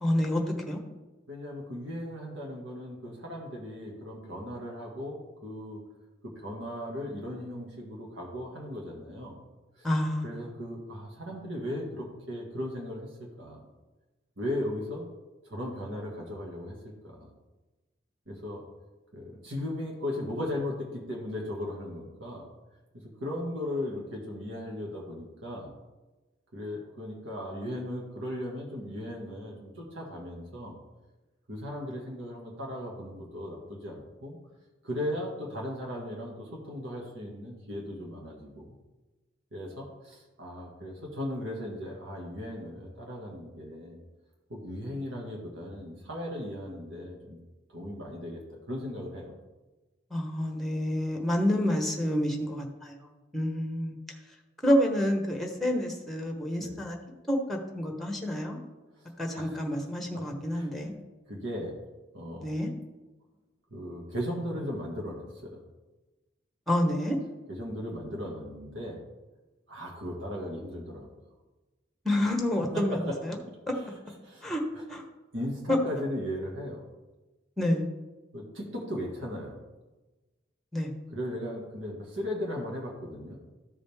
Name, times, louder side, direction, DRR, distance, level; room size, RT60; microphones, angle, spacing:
voice 1, 0.0-0.8 9.8-10.5 50.1-54.0 54.6-57.0 57.3-58.6 59.2-60.9 62.4-62.7 66.7-67.2 72.0-73.4 73.7-73.8 74.4-74.6 74.9-75.0 75.7-75.8 77.6-77.9 80.7-80.9, left 1 dB, ahead, 2 dB, 1.1 m, -28 dB
voice 2, 1.3-5.8 6.2-9.4 9.8-9.9 10.2-13.7 14.4-15.1 15.4-17.3 18.3-18.6 19.1-22.5 22.9-25.7 26.5-30.8 31.5-34.4 34.8-38.7 39.5-44.0 44.5-47.4 47.7-49.3 56.6-56.8 59.0-59.1 59.3-59.6 60.1-60.2 60.5-60.7 61.3-61.7 62.1-62.5 63.7-65.6 67.5-69.0 69.7-71.1 72.9-73.2 73.5-73.6 74.2-74.4 74.8-74.9 75.3-76.8 78.3-79.6 81.1-83.4, left 1 dB, 75° right, -2 dB, 1.8 m, -37 dB
13.5 x 5.1 x 3.6 m, 1.1 s
head